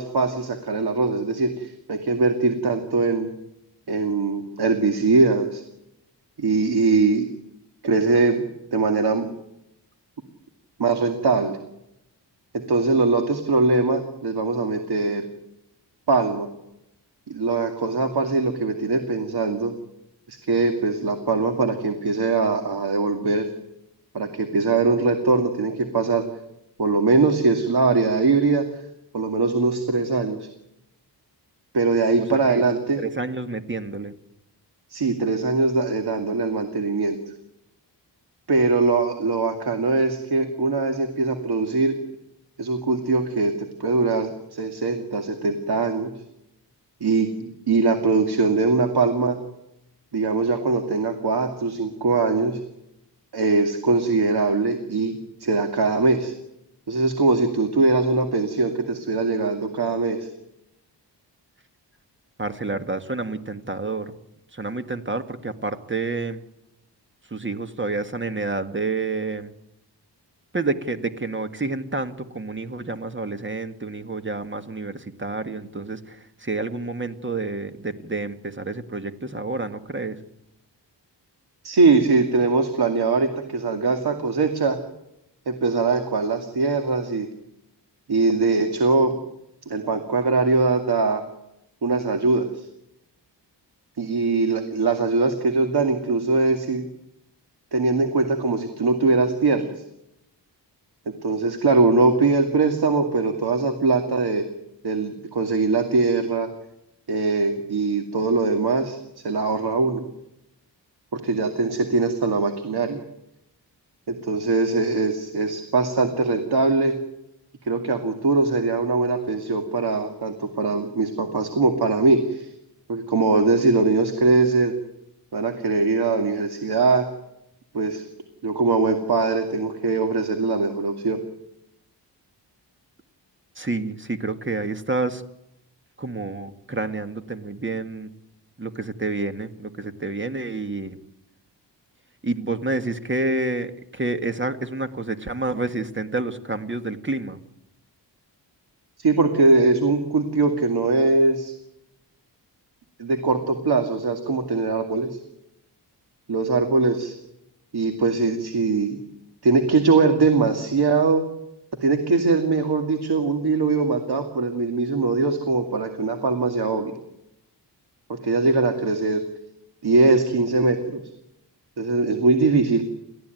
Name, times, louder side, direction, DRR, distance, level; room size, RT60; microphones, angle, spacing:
voice 1, 0.0-3.3 3.9-5.6 6.4-7.3 7.8-8.4 8.7-9.3 10.8-11.6 12.7-15.3 16.1-16.5 17.3-19.7 20.3-23.5 24.1-26.2 26.8-28.6 29.1-30.5 31.7-33.0 34.9-37.2 38.5-41.9 42.6-43.5 43.8-46.1 47.0-49.4 50.1-52.6 53.3-56.3 56.9-60.3 81.6-84.8 85.5-87.3 88.1-89.2 89.7-91.2 91.8-92.7 94.0-96.9 97.7-99.7 101.1-104.4 104.8-106.5 107.1-109.0 109.2-110.0 111.1-113.0 114.1-116.9 117.6-122.5 122.9-124.7 125.3-127.1 127.7-128.0 128.4-131.2 149.0-151.5 153.0-155.2 156.3-157.1 157.7-159.0 159.4-161.2 161.8-166.9 168.1-169.2 169.8-171.0 171.8-172.8, right 3 dB, 60° right, 6 dB, 2.4 m, -21 dB
voice 2, 32.2-32.6 33.0-34.2 62.4-64.2 64.5-66.4 67.3-69.5 70.5-80.2 133.6-135.2 136.0-138.1 138.6-141.0 142.2-147.4, right 3 dB, 25° right, 9 dB, 1.8 m, -29 dB
29.5 x 14.5 x 9.2 m, 0.84 s
wide cardioid pair, 115°, 43 cm